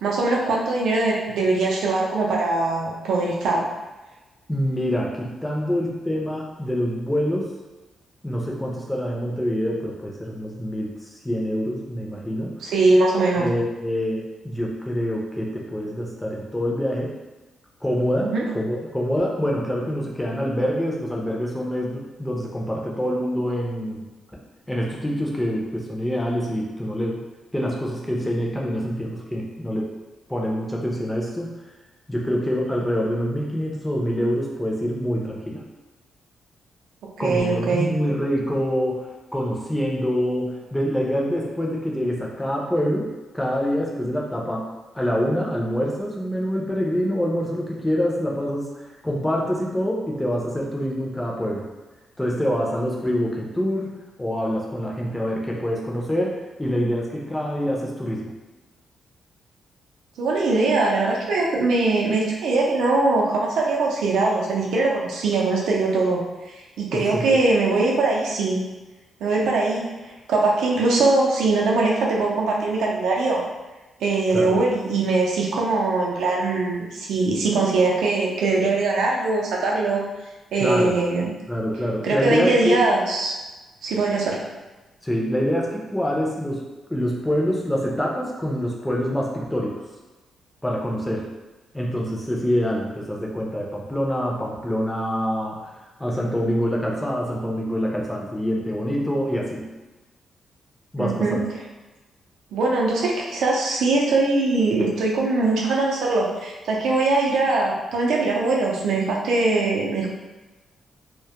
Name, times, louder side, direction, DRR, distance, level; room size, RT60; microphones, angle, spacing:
voice 1, 0.0-3.7 12.6-13.5 18.2-18.5 37.2-37.9 60.2-68.6 69.2-69.9 70.3-73.4 74.0-80.0 80.5-81.3 82.0-83.3 83.8-84.4 101.0-101.4 102.5-110.1, right 3 dB, 85° right, -2 dB, 0.5 m, -21 dB
voice 2, 4.5-7.5 8.2-10.9 11.2-12.5 13.4-17.1 17.8-24.0 24.7-27.2 27.5-29.9 30.3-31.5 32.1-35.6 37.2-43.1 43.3-44.7 44.9-51.6 52.2-53.9 54.2-58.3 66.9-67.4 74.3-74.6 80.6-81.0 81.5-82.8 85.0-86.6 86.9-89.8 90.6-91.3 91.7-95.6 96.0-99.7 100.9-101.4, equal, 5° left, -2 dB, 0.4 m, -25 dB
2.1 x 2.0 x 2.8 m, 1.1 s
wide cardioid pair, 170°, 0 cm